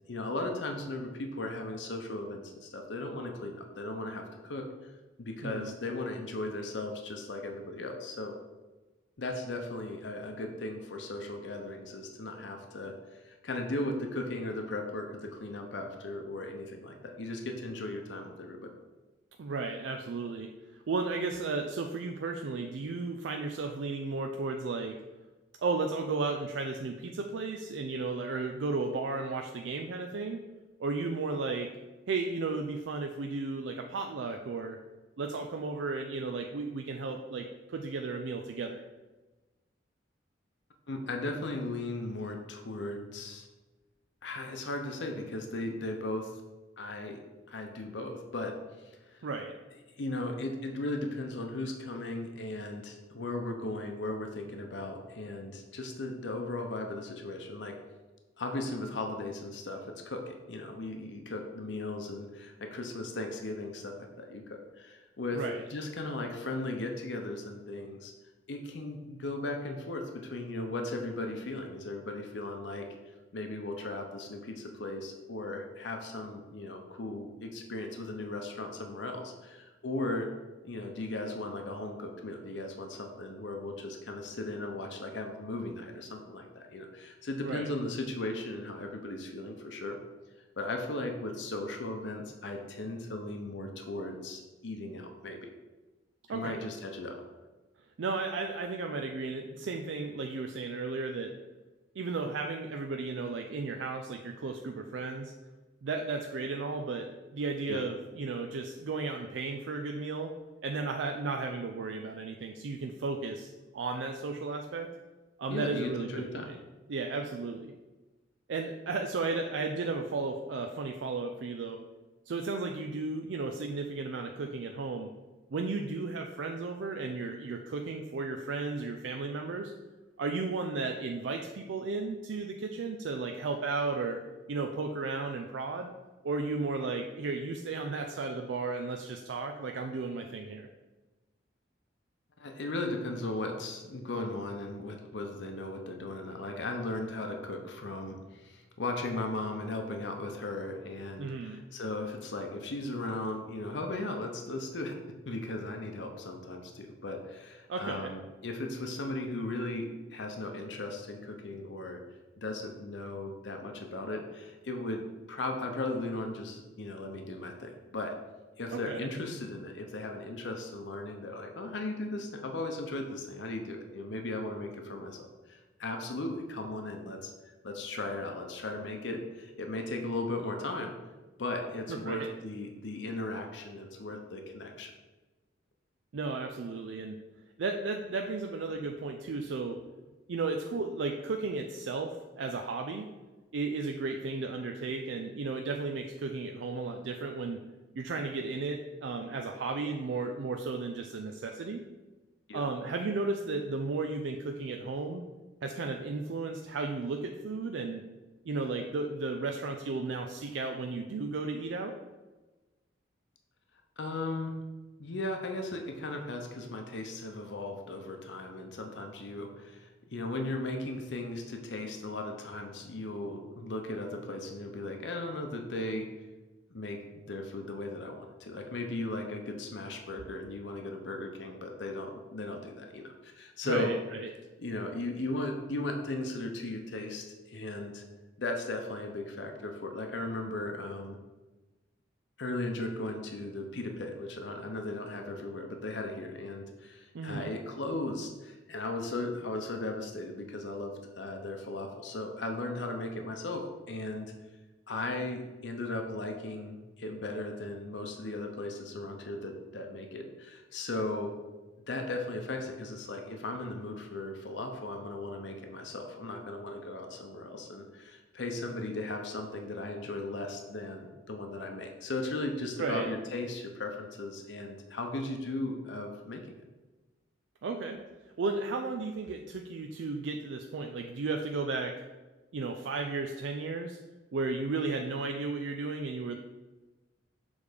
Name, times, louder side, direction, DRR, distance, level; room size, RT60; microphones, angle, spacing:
voice 1, 0.1-4.9 5.2-8.3 9.2-18.7 40.9-43.5 44.2-46.3 46.8-47.2 47.5-49.2 50.0-57.8 58.4-65.4 65.7-68.1 68.5-72.9 73.3-80.3 80.6-90.0 90.6-95.5 96.3-97.2 107.7-107.8 115.5-116.5 142.4-154.9 155.3-162.0 162.4-168.2 168.6-180.9 181.4-184.9 202.5-202.6 214.0-214.5 215.0-226.1 226.7-233.9 234.6-238.0 238.4-241.2 242.4-254.3 254.9-261.3 261.9-276.4, left 2 dB, 70° left, 4 dB, 0.7 m, -37 dB
voice 2, 5.4-5.7 19.4-20.5 20.9-25.0 25.6-30.4 30.8-31.7 32.1-34.8 35.2-38.9 49.2-49.5 65.3-65.6 87.4-87.7 96.3-96.6 98.0-101.3 102.0-105.3 105.8-107.1 107.3-110.3 110.6-114.9 115.4-116.6 116.9-117.7 118.5-121.8 122.3-125.1 125.5-129.7 130.2-134.2 134.5-135.9 136.2-140.7 151.2-151.6 157.7-158.1 168.7-169.1 181.9-182.3 186.1-187.2 187.6-189.8 190.3-193.1 193.5-197.6 198.0-201.8 202.5-205.2 205.6-208.0 208.4-211.9 233.6-234.3 247.1-247.5 272.8-273.1 277.6-278.0 278.4-281.9 282.5-284.0 284.3-286.3, right 3 dB, 80° right, 3 dB, 0.4 m, -34 dB
6.4 x 3.5 x 5.0 m, 1.2 s
head